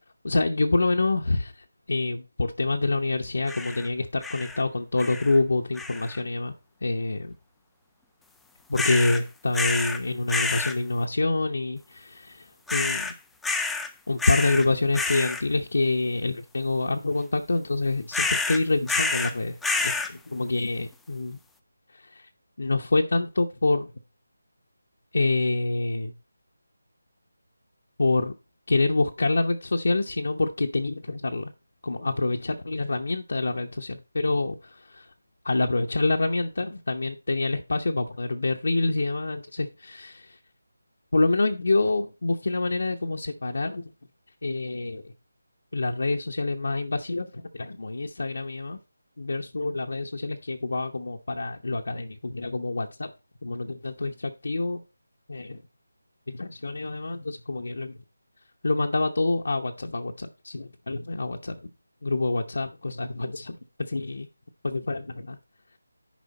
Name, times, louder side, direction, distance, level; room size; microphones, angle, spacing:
voice 1, 0.2-6.5 6.8-7.3 8.7-13.1 14.1-19.6 19.8-21.4 21.9-22.3 22.6-23.9 25.1-26.1 28.0-28.3 28.7-31.5 31.8-35.1 35.4-40.4 41.1-43.9 44.4-45.0 45.7-48.8 49.2-53.1 53.4-54.8 55.3-55.6 56.3-57.9 58.6-61.6 62.0-64.3 64.6-65.4, left 2 dB, 65° left, 0.8 m, -27 dB
sound 1, 3.5-3.9 4.2-4.6 5.0-5.4 5.8-6.2 8.7-9.2 9.5-10.0 10.3-10.8 12.7-13.1 13.4-13.9 14.2-14.7 14.9-15.4 18.1-19.3 19.6-20.1, left 4 dB, 5° left, 0.3 m, -28 dB
10.5 x 4.9 x 4.0 m
figure-of-eight pair, 160°, 0 cm